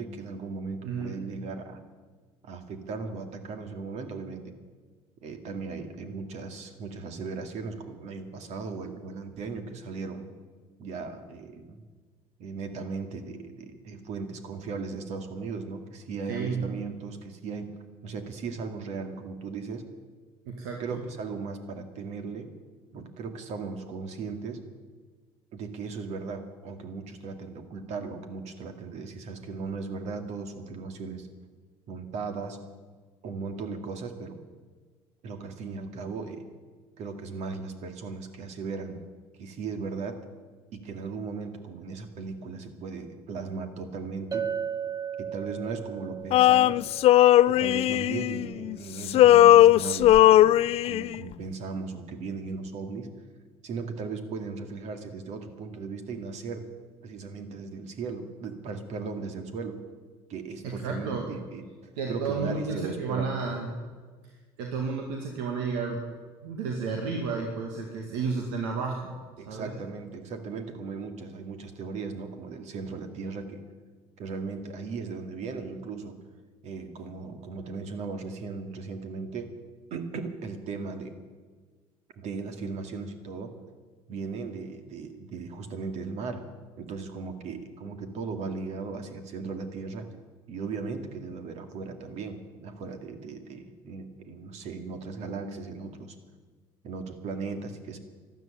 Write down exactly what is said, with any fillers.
que en algún momento mm. pueden llegar a, a afectarnos o a atacarnos en un momento, obviamente. Eh, también hay, hay muchas, muchas aseveraciones como el año pasado o el, o el anteaño que salieron ya eh, eh, netamente de, de, de fuentes confiables de Estados Unidos, ¿no? Que sí hay sí. avistamientos, que sí hay, o sea, que sí es algo real, como tú dices. Exacto. Creo que es algo más para temerle, porque creo que estamos conscientes de que eso es verdad, aunque muchos traten de ocultarlo, aunque muchos traten de decir, sabes que no, no es verdad, todo son filmaciones montadas, un montón de cosas, pero lo que al fin y al cabo eh, creo que es más las personas que aseveran que sí es verdad y que en algún momento, como en esa película, se puede plasmar totalmente, que tal vez no es como lo pensamos. I'm sorry, so sorry. Pensamos o que vienen en los ovnis, sino que tal vez pueden reflejarse desde otro punto de vista y nacer precisamente desde el cielo, de, perdón, desde el suelo, que es totalmente... Eh, que creo que nadie se ve que todo el mundo piensa que van a llegar desde arriba y puede ser que ellos estén abajo. ¿Sabes? Exactamente, exactamente, como hay muchas, hay muchas teorías, ¿no? Como del centro de la Tierra, que, que realmente ahí es de donde vienen, incluso, eh, como, como te mencionaba recién, recientemente, el tema de, de las filmaciones y todo, vienen de, de, de justamente del mar. Entonces, como que, como que todo va ligado hacia el centro de la Tierra, y obviamente que debe haber afuera también, afuera de... de, de no sé, en otras galaxias, en otros, en otros planetas, y que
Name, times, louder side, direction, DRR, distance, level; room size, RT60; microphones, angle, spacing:
voice 1, 0.0-1.8 2.4-4.6 5.2-10.3 10.8-11.8 12.4-17.7 18.0-19.9 20.8-22.5 22.9-24.6 25.5-31.3 31.9-32.6 33.2-34.4 35.2-36.5 37.0-39.0 39.4-40.3 40.7-44.5 45.2-46.9 47.5-53.1 53.6-56.7 57.0-59.8 60.3-61.6 62.1-63.3 69.4-73.6 74.2-76.2 76.6-79.5 79.9-81.2 82.1-83.6 84.1-86.4 86.8-90.1 90.5-96.2 96.8-98.0, right 4 dB, 60° right, 7 dB, 2.3 m, -37 dB
voice 2, 0.8-1.1 16.3-16.7 20.5-21.0 60.6-61.2 62.0-63.7 64.6-66.0 66.4-69.1 69.5-69.7, right 4 dB, 85° right, 1 dB, 2.0 m, -32 dB
Chink clink, 44.3-48.7, right 8 dB, 30° right, 1.2 m, -36 dB
Male singing, 46.3-48.8 49.0-51.2, left 13 dB, 55° left, 0.4 m, -18 dB
12.5 x 12.5 x 9.1 m, 1.5 s
supercardioid pair, 80°, 13 cm